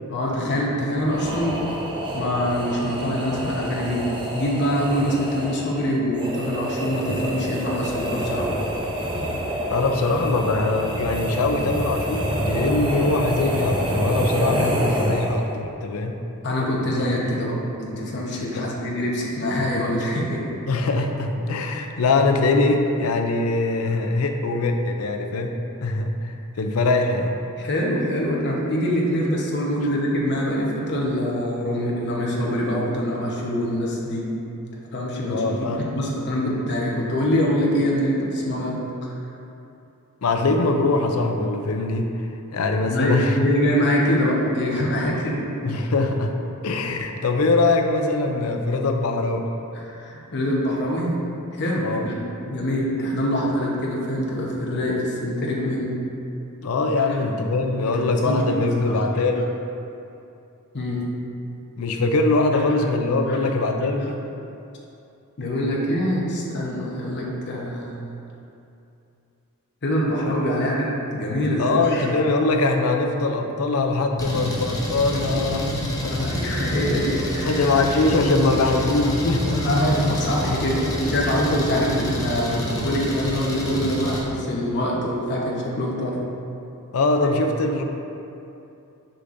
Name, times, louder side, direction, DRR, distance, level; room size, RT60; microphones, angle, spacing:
voice 1, 0.1-1.6 2.1-4.1 4.3-8.5 16.4-17.5 17.8-20.4 27.6-34.3 34.9-38.8 42.9-45.4 49.7-51.2 51.5-52.2 52.5-55.9 57.0-57.1 57.8-59.0 60.7-61.0 63.3-63.4 65.4-67.9 69.8-72.0 74.2-74.7 75.1-75.8 76.0-77.6 77.9-78.0 79.6-86.2, equal, 55° left, -3 dB, 1.0 m, -24 dB
sound 1, 1.0-15.6, equal, 20° right, 0.7 m, -27 dB
voice 2, 9.7-16.2 18.6-18.7 20.7-27.4 35.2-35.9 40.2-42.3 42.5-43.4 45.6-49.5 51.8-52.1 56.6-59.5 61.8-64.2 71.6-76.3 77.4-79.7 86.9-87.8, left 3 dB, 70° left, 4 dB, 0.5 m, -22 dB
Engine, 74.2-84.2, equal, 15° left, 0.7 m, -29 dB
6.5 x 5.8 x 2.6 m, 2.7 s
head